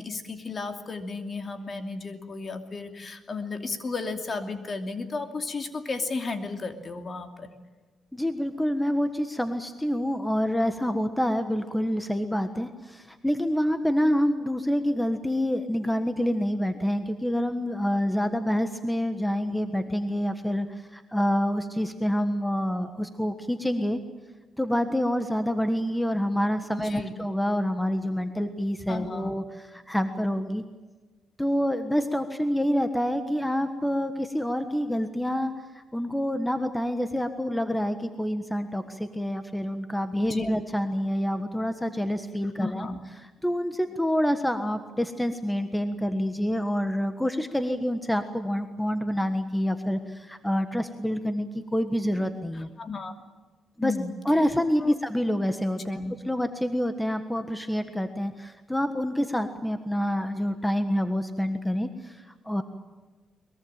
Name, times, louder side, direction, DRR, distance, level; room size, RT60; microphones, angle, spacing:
voice 1, 0.0-7.5 26.8-27.1 28.9-29.3 40.2-40.5 42.6-43.0 52.5-53.1 53.8-54.1 54.8-54.9 55.9-56.1, left 3 dB, 40° left, 6 dB, 2.7 m, -34 dB
voice 2, 8.1-24.0 24.6-30.6 31.4-42.9 43.4-52.7 53.8-53.9 54.2-56.0 56.2-62.6, equal, 5° left, 8 dB, 1.4 m, -27 dB
23.0 x 22.0 x 9.0 m, 1.3 s
cardioid pair, 95°, 0 cm